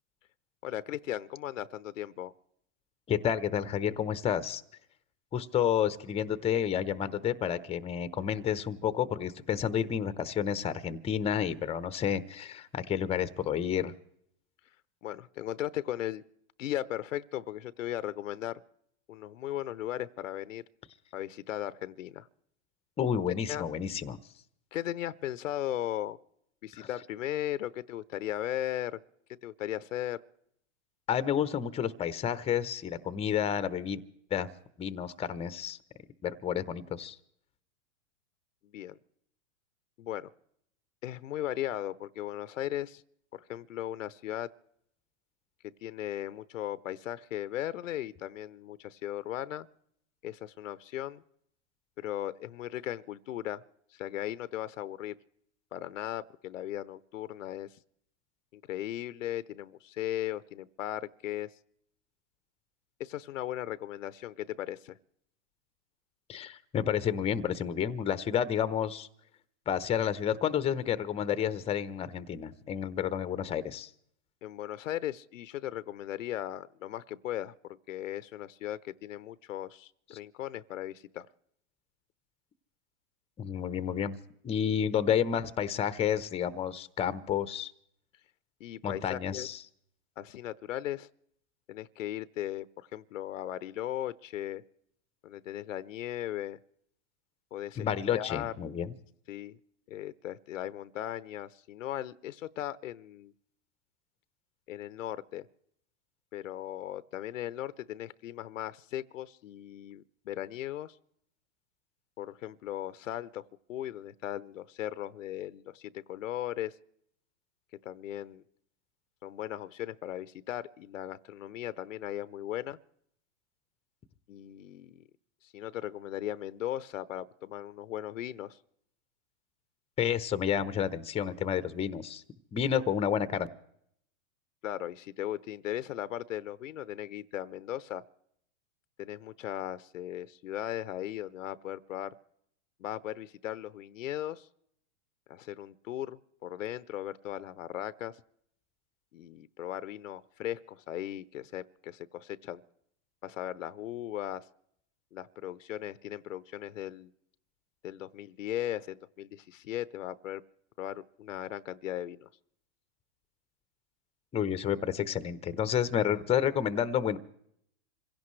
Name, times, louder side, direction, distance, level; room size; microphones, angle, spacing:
voice 1, 0.6-2.3 15.0-16.2 16.6-18.6 19.1-20.6 21.1-22.3 23.5-23.7 24.7-26.2 26.6-29.0 29.4-30.2 38.6-39.0 40.0-40.3 41.0-43.0 43.3-44.5 45.6-49.7 50.2-51.2 52.0-53.6 53.9-55.2 55.7-57.8 58.5-61.5 63.0-65.0 74.4-81.3 88.6-89.5 90.2-91.1 91.7-94.6 95.2-96.6 97.5-97.9 98.1-98.5 99.3-99.6 99.9-103.3 104.7-105.5 106.3-111.0 112.2-116.7 117.8-118.4 119.2-122.8 124.3-125.0 125.4-128.6 134.6-138.0 139.0-142.1 142.8-144.5 145.3-148.2 149.1-152.6 153.2-154.5 155.1-157.1 157.8-160.4 160.8-162.3, left 12 dB, 85° left, 0.8 m, -37 dB
voice 2, 3.1-4.6 5.3-13.9 23.0-24.2 26.8-26.9 31.1-34.0 34.3-34.5 34.8-35.8 36.2-37.2 66.3-69.1 69.7-73.9 83.4-84.2 84.4-87.7 88.8-89.6 97.8-98.9 130.0-132.2 132.5-133.5 164.3-167.2, left 9 dB, 15° left, 0.8 m, -30 dB
26.0 x 16.5 x 3.2 m
hypercardioid pair, 130°, 37 cm